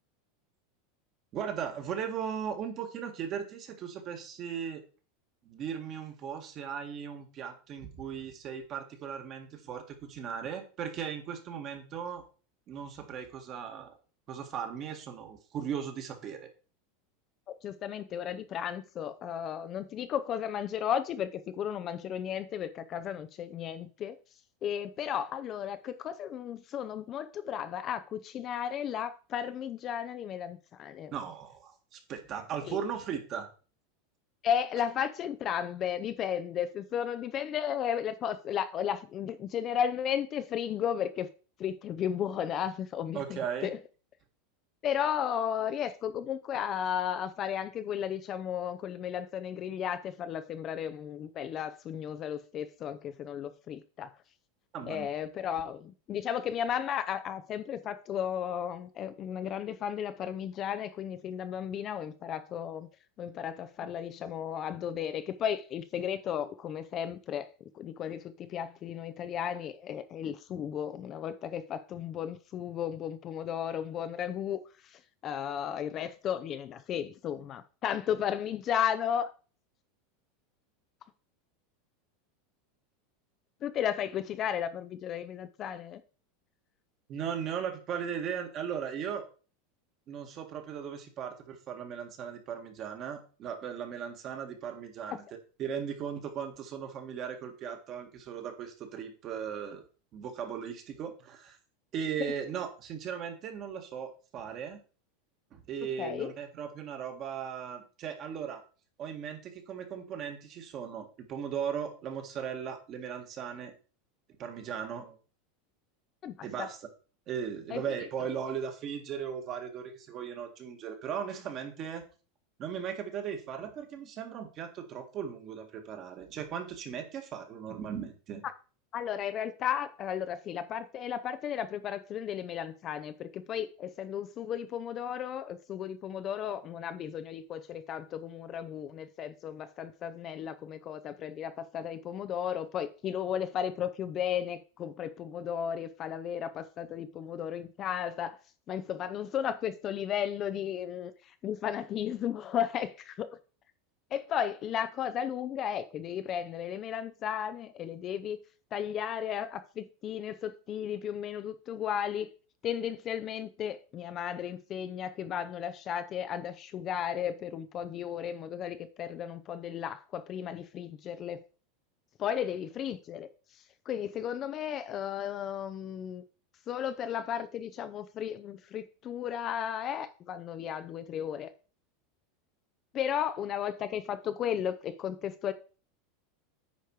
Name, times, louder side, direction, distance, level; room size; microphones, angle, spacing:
voice 1, 1.3-4.8 5.4-12.2 12.7-13.9 14.3-16.5 31.1-33.5 43.1-43.7 54.7-55.1 87.1-89.2 90.1-95.2 95.6-99.8 100.1-101.6 101.9-104.8 105.5-108.6 109.0-113.7 114.4-115.2 116.4-116.8 117.3-122.0 122.6-128.4, right 8 dB, 35° right, 1.8 m, -37 dB
voice 2, 17.5-24.1 24.6-31.1 32.7-32.8 34.4-41.3 41.6-43.8 44.8-54.1 54.8-62.9 63.2-67.5 67.7-79.3 83.6-86.0 95.1-95.2 106.0-106.3 116.2-116.7 117.7-117.8 128.9-148.4 148.7-153.3 154.1-158.4 158.7-162.3 162.6-171.4 172.2-173.3 173.9-176.2 176.7-181.5 182.9-185.5, left 9 dB, 30° left, 0.6 m, -34 dB
9.5 x 5.2 x 4.7 m
supercardioid pair, 150°, 0 cm